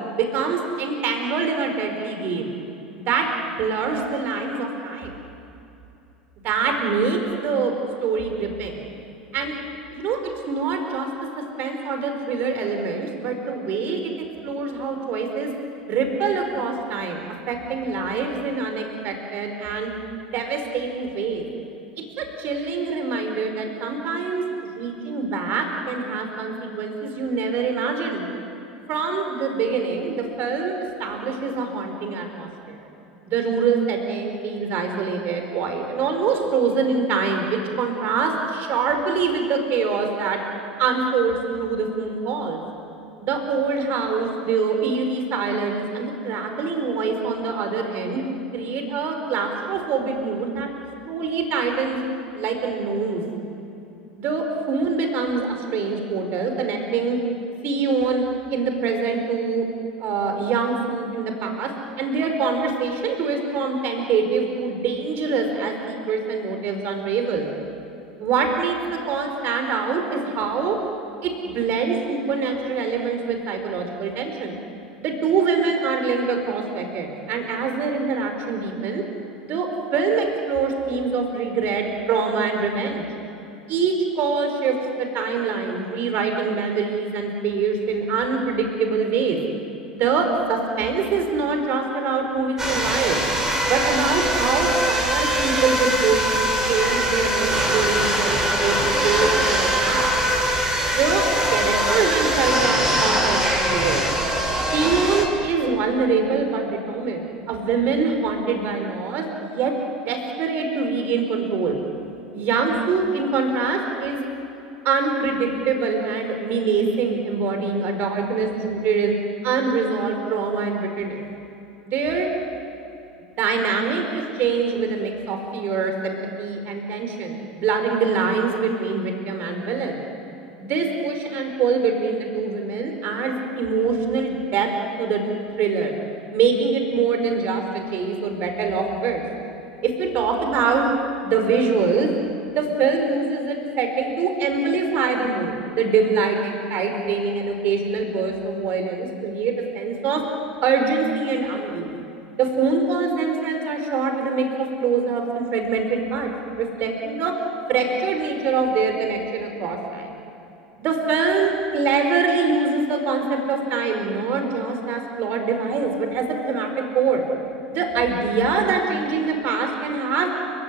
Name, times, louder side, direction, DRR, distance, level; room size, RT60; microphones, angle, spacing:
voice 1, 0.2-2.5 3.1-5.1 6.4-7.7 8.0-8.8 9.3-9.6 9.9-10.2 10.5-11.1 11.6-14.1 14.4-15.5 15.9-19.9 20.3-21.5 22.2-24.4 24.7-28.2 28.9-30.7 31.0-32.8 33.3-40.4 40.8-42.6 43.2-48.2 48.5-50.7 51.0-52.0 52.3-53.2 54.2-57.2 57.6-58.2 58.5-59.6 60.0-61.7 62.0-67.5 68.2-68.7 69.1-70.8 71.2-74.6 75.0-79.0 79.4-83.0 83.7-89.4 89.9-93.2 93.7-100.1 100.9-101.2 101.5-104.0 104.7-109.2 109.5-109.7 110.1-111.8 112.3-114.3 114.8-119.1 119.4-121.2 121.8-122.3 123.4-130.0 130.6-134.7 135.0-135.2 135.6-135.9 136.3-139.2 139.8-140.9 141.2-142.1 142.5-150.2 150.6-151.9 152.4-156.3 156.6-157.3 157.7-160.2 160.8-167.2 167.7-170.3, right 5 dB, 50° right, 4 dB, 5.1 m, -24 dB
sound 1, 92.6-105.2, equal, 10° right, 6.4 m, -22 dB
30.0 x 17.5 x 9.9 m, 2.8 s
figure-of-eight pair, 75°, 4 cm